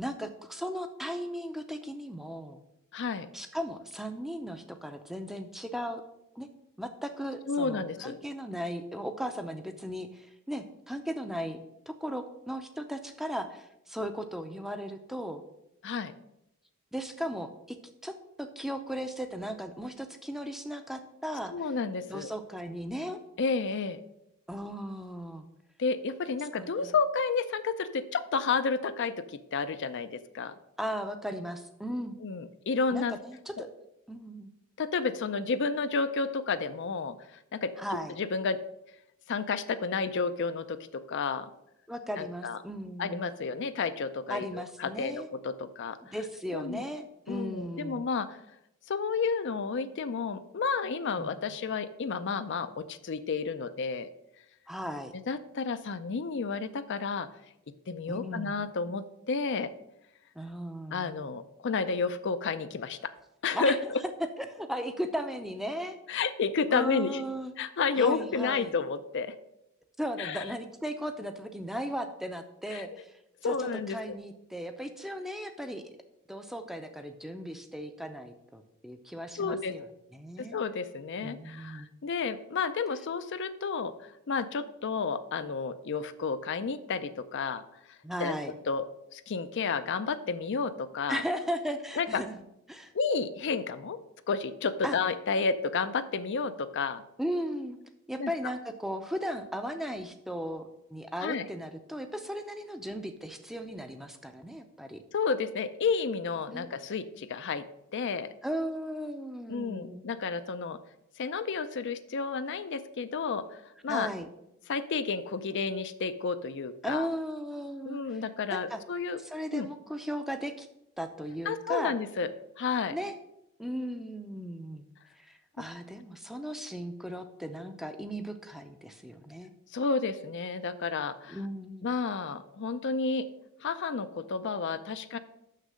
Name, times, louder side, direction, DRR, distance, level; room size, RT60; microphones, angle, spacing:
voice 1, 0.0-2.6 3.3-6.0 6.4-6.5 6.8-11.6 11.9-15.4 16.9-17.8 18.0-21.5 22.1-23.2 24.5-25.5 26.5-26.9 30.8-32.2 32.9-33.7 34.1-34.5 37.8-38.1 41.9-43.2 44.3-45.3 46.1-48.0 51.2-51.4 54.7-55.1 58.1-58.6 60.4-61.2 63.5-63.8 64.4-66.0 66.7-67.5 68.0-68.7 70.0-75.8 76.3-79.9 80.1-80.6 81.2-81.9 88.0-88.5 91.1-92.4 92.7-92.9 94.8-95.0 97.2-97.8 98.1-105.0 106.5-106.7 108.4-110.0 113.9-114.3 116.8-118.2 118.5-118.8 119.2-120.7 121.0-121.9 122.9-123.1 123.6-124.9 125.2-129.5 131.3-131.9, equal, ahead, 7 dB, 0.5 m, -37 dB
voice 2, 2.9-3.3 7.5-8.2 15.8-16.1 21.5-22.3 23.4-24.0 25.8-30.5 32.2-33.1 34.8-37.7 38.2-38.6 39.3-41.5 42.2-42.6 43.0-46.1 46.5-46.8 47.3-48.4 48.9-54.1 55.3-57.3 57.9-59.7 60.9-63.1 63.4-63.8 66.1-67.2 67.6-69.3 70.2-70.4 72.7-72.9 73.4-74.2 79.3-79.7 80.4-87.6 88.2-88.3 88.7-88.9 89.1-91.2 92.0-92.2 92.9-94.0 94.3-97.0 98.2-98.3 101.2-101.5 105.1-107.6 107.9-108.3 109.5-110.8 111.2-114.1 114.7-117.1 117.9-119.2 119.5-119.7 121.5-122.3 122.6-123.0 129.7-131.4 131.8-133.3 133.6-135.2, left 5 dB, 55° left, 11 dB, 0.4 m, -31 dB
6.6 x 6.3 x 6.3 m, 0.84 s
head